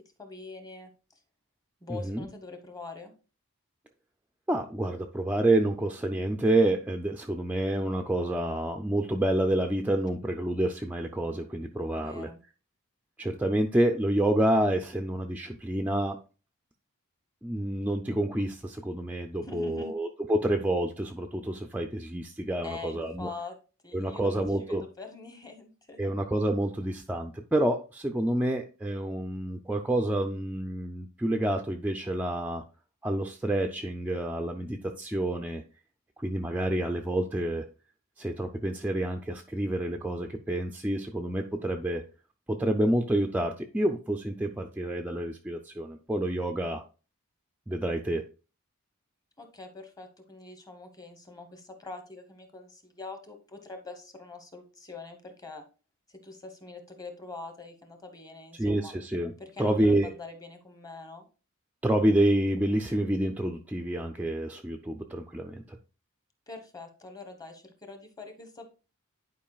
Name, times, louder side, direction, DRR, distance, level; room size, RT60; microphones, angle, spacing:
voice 1, 0.2-0.9 1.8-3.1 11.9-12.4 19.4-20.0 22.6-23.5 23.8-26.0 49.4-55.6 56.1-58.9 59.4-61.2 66.5-68.7, left 3 dB, 15° left, 6 dB, 1.0 m, -44 dB
voice 2, 1.9-2.3 4.5-12.3 13.2-16.2 17.4-23.3 23.9-24.8 26.0-32.6 33.0-35.6 36.2-37.6 38.2-42.0 42.5-46.8 47.7-48.2 58.6-59.3 59.6-60.1 61.8-65.8, right 1 dB, 5° right, 4 dB, 0.4 m, -28 dB
10.5 x 4.6 x 2.3 m, 0.34 s
head